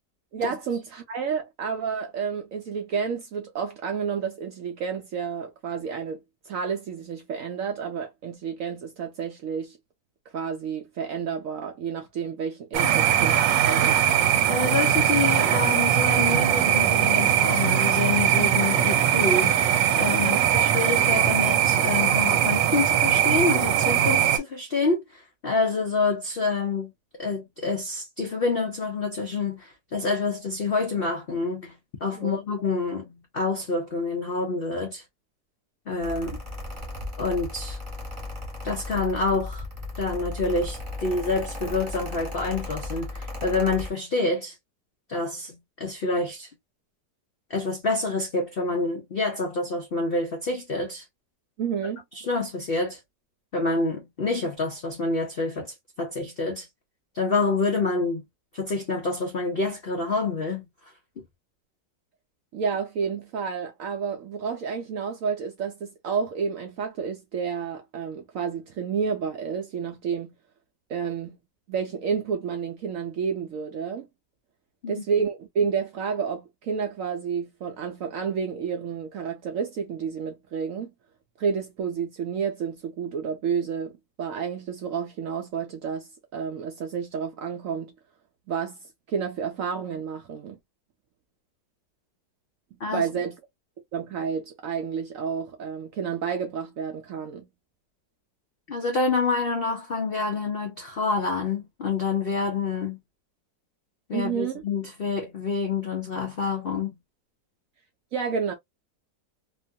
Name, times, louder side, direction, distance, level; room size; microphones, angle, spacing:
voice 1, 0.3-9.8 10.3-13.3 13.6-14.0 20.2-20.4 32.2-32.4 51.6-52.0 62.5-70.4 70.9-71.4 71.7-74.1 74.9-80.9 81.4-87.9 88.5-88.8 89.1-90.6 92.9-93.4 93.9-97.5 104.1-104.5 108.1-108.5, right 6 dB, 70° right, 0.8 m, -30 dB
sound 1, 12.7-24.4, right 10 dB, 85° right, 1.3 m, -21 dB
voice 2, 14.5-26.9 27.2-31.7 32.0-35.0 35.9-36.4 37.2-37.8 38.6-39.6 40.0-44.6 45.1-46.5 47.5-51.0 52.1-53.0 53.5-56.7 57.1-58.2 58.5-60.7 74.8-75.0 92.8-93.1 98.7-103.0 104.1-107.0, left 3 dB, 80° left, 0.5 m, -27 dB
Mechanical fan, 36.0-43.9, left 2 dB, 25° right, 0.8 m, -36 dB
2.9 x 2.2 x 2.6 m
omnidirectional pair, 1.9 m